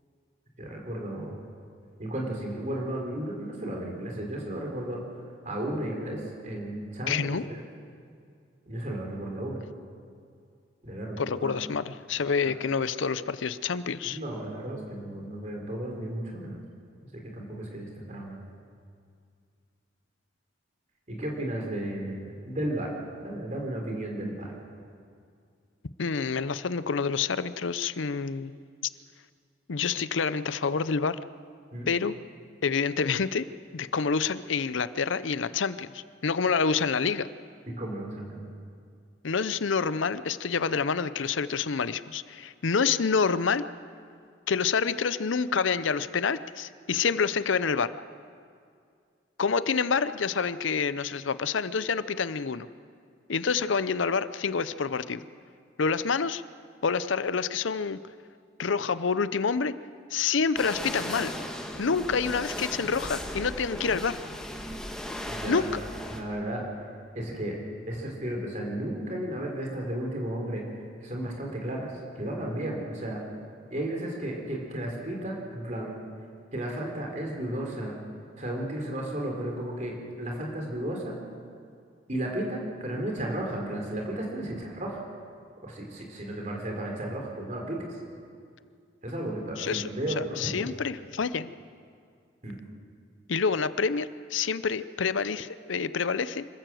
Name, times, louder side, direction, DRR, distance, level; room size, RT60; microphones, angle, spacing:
voice 1, 0.6-1.4 2.0-5.0 5.4-7.7 8.7-9.6 10.8-11.5 14.0-16.6 17.0-18.4 21.1-22.9 23.2-24.5 31.7-31.9 37.8-38.5 65.3-66.6 67.1-67.6 67.9-70.6 71.0-73.2 73.7-75.9 76.5-77.9 78.4-81.2 82.1-85.0 85.6-87.9 89.0-90.7 92.4-92.6, right 1 dB, 40° right, 0 dB, 3.9 m, -34 dB
voice 2, 7.1-7.4 11.2-14.2 26.0-28.5 29.7-31.2 31.9-32.1 32.6-33.5 33.7-37.3 39.2-43.7 44.5-47.9 49.4-52.7 53.3-55.3 55.8-56.4 56.8-58.0 58.6-59.7 60.1-61.3 61.8-64.2 65.5-65.7 89.6-91.5 93.3-96.5, left 5 dB, 85° left, 14 dB, 0.6 m, -27 dB
sound 1, 60.5-66.2, left 1 dB, 5° left, 1.5 m, -37 dB
26.0 x 14.0 x 7.7 m, 2.3 s
head